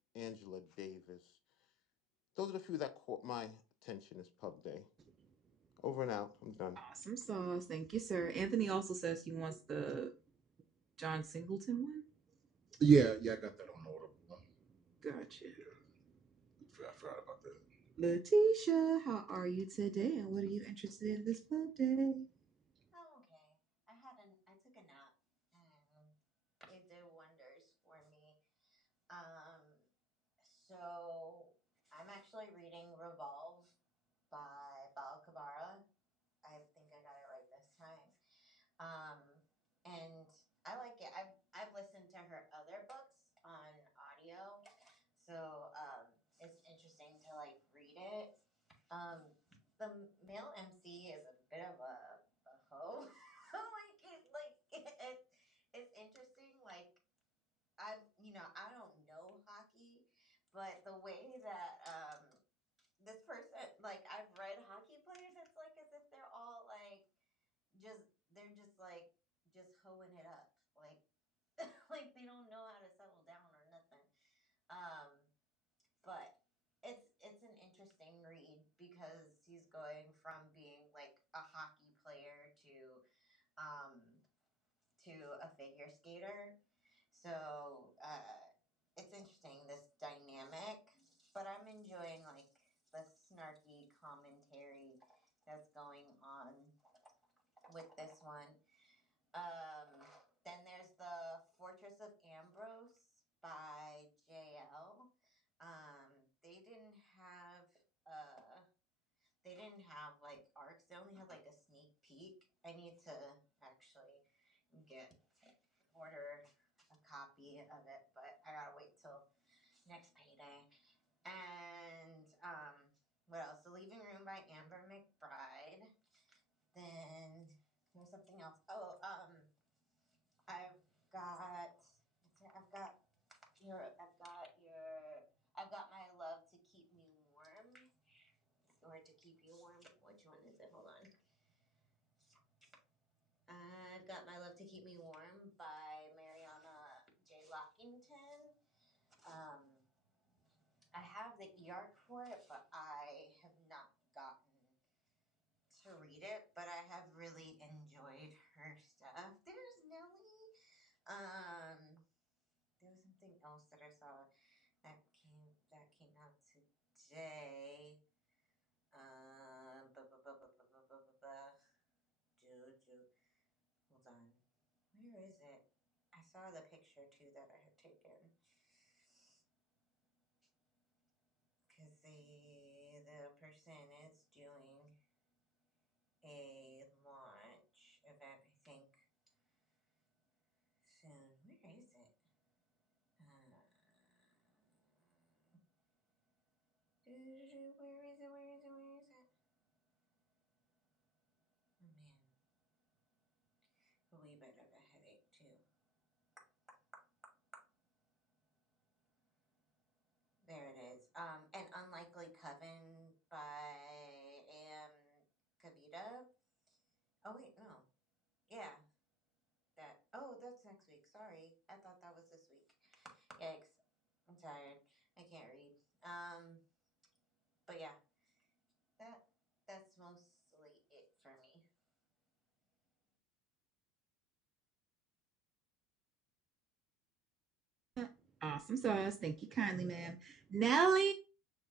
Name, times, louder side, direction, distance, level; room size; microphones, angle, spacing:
voice 1, 0.1-1.3 2.4-4.9 5.8-6.8, left 10 dB, 55° left, 0.3 m, -44 dB
voice 2, 6.8-10.1 11.0-12.0 12.8-14.4 15.0-15.8 16.7-17.6 18.0-22.3 238.0-238.1 238.4-241.1, right 5 dB, 30° right, 0.3 m, -35 dB
voice 3, 22.9-23.6 23.9-25.1 25.5-26.1 26.6-28.3 28.6-29.8 30.4-31.5 31.8-33.7 34.3-35.8 36.4-39.4 39.8-43.1 43.4-48.3 48.9-52.2 52.5-56.9 57.8-62.4 63.0-67.0 67.7-69.1 69.5-70.5 70.8-71.0 71.6-75.3 76.0-76.3 76.8-84.2 85.0-86.5 86.8-88.5 89.0-95.2 95.5-97.1 97.6-99.0 99.3-103.0 103.4-108.7 109.4-112.3 112.6-115.5 115.9-121.0 121.2-122.9 123.3-126.4 126.7-127.6 127.9-129.5 130.5-130.8 131.1-132.0 132.4-132.9 133.3-135.2 135.5-138.3 138.8-141.1 142.2-142.7 143.5-148.5 148.8-149.8 150.3-150.4 150.9-153.9 154.1-154.7 155.7-162.0 162.8-166.6 167.0-168.0 168.9-171.7 172.4-173.1 173.9-174.4 174.9-175.6 176.1-179.4 181.7-184.9 186.2-189.0 190.9-192.1 193.2-194.6 195.0-195.3 197.0-199.2 201.8-202.2 203.8-205.6 207.5-207.6 210.5-215.2 215.6-216.3 217.2-217.8 218.5-218.8 219.8-223.7 224.3-225.7 226.0-226.6 227.7-228.0 229.0-229.2 229.7-231.6, right 1 dB, 5° right, 2.0 m, -54 dB
6.3 x 2.2 x 2.7 m
hypercardioid pair, 100°, 0 cm